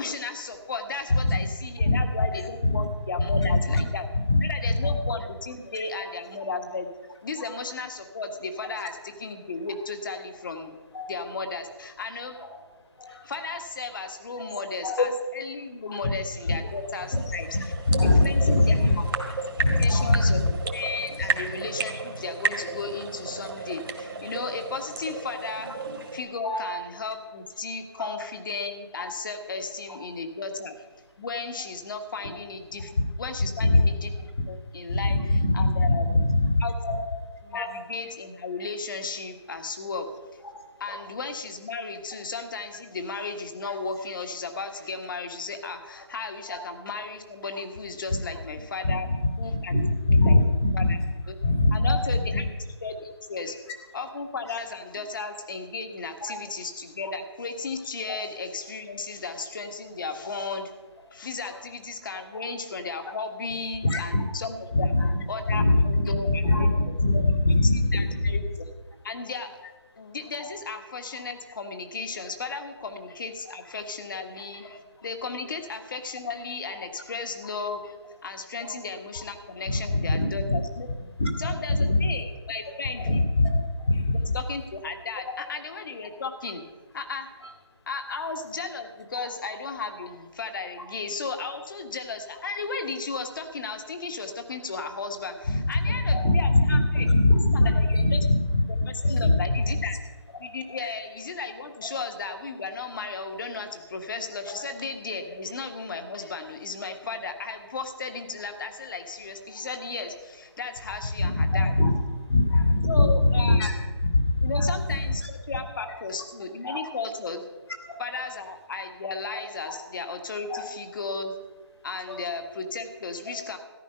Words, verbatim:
emotional support. That's what I see here. That's why they don't want their mothers like that. There's no bond between they and their mothers. But this emotional support, the father has taken it away totally from their mothers. And uh, fathers serve as role models, as early role models in their daughters' lives, influencing their relations of men and the relationships they are going to go into someday. You know, a positive father figure can help instill confidence and self-esteem in a daughter when she's not finding it difficult, when she's finding it difficult in life, and uh, how to navigate in her relationship as well. And when she's married too, sometimes if the marriage is not working or she's about to get married, she say, ah, how I wish I can marry somebody who is just like my father, who can be like my father. And also they have shared interests. Often fathers and daughters engage in activities together, creating shared experiences that strengthen their bond. These activities can range from their hobbies and some of their other outdoor activities. And there, there's this affectionate communications. Father who communicates affectionately, they communicate affectionately and express love and strengthen their emotional connection with their daughters. Sometimes a day, my friend was talking to her dad, and the way they were talking, uh-uh, I, I was jealous because I don't have a father again. So I was so jealous. And the way that she was talking, I was thinking she was talking to her husband. And the end of the day, I said, I'm hey, this man that you're just professing love like this. Uh, is it that you want to show us that we were not married or we don't know how to profess love? She said, they did. It's not even my husband, it's my father. I busted into laughter. I said, like, seriously? She said, yes. That's how she and her dad. So, uh, you know, sometimes cultural factors too. In many cultures, fathers are idealized as their authority figures and uh, protectors, which can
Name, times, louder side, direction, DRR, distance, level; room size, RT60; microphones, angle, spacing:
voice 1, 0.0-4.0 4.4-6.9 7.2-10.8 11.1-12.4 13.2-17.7 18.0-19.0 19.8-20.4 20.7-25.7 26.1-30.8 31.2-34.1 34.5-36.1 36.6-36.7 37.4-40.1 40.8-49.1 49.4-49.8 50.1-50.4 50.7-51.0 51.3-51.4 51.7-52.4 52.8-53.6 53.9-60.7 61.1-64.9 65.3-66.9 67.6-68.7 69.0-77.9 78.2-80.9 81.4-83.1 84.3-86.6 86.9-87.3 87.9-97.1 97.5-98.2 99.1-100.0 100.4-111.7 112.3-112.4 112.9-113.7 114.4-117.4 118.0-121.3 121.8-123.6, left 4 dB, 45° left, 6 dB, 1.6 m, -35 dB
voice 2, 1.8-2.3 2.7-2.8 3.7-3.8 4.3-4.4 4.8-4.9 10.9-11.1 12.3-12.5 13.0-13.2 14.8-15.1 15.9-16.0 17.1-17.2 17.9-18.9 19.6-20.4 26.4-26.7 28.0-28.1 33.6-33.9 34.9-37.0 37.5-37.8 40.9-41.0 46.5-46.6 49.4-51.0 51.4-52.4 56.2-56.3 57.0-57.1 58.1-58.2 60.2-60.3 62.3-62.4 63.8-64.0 64.7-65.1 65.5-68.3 70.4-70.5 78.6-78.7 79.9-80.6 81.2-82.1 83.0-83.5 83.9-84.3 85.3-85.4 87.4-87.5 88.1-88.2 96.0-99.8 100.7-100.8 104.5-104.6 109.5-109.6 111.2-111.9 112.3-113.7 114.1-115.0 115.8-115.9 116.6-116.8 119.7-119.8 120.5-120.6 122.1-122.2, left 2 dB, 70° left, 4 dB, 2.9 m, -22 dB
sound 1, 16.4-26.2, right 4 dB, 50° right, 2.1 m, -34 dB
14.0 x 11.0 x 5.6 m, 1.3 s
figure-of-eight pair, 160°, 15 cm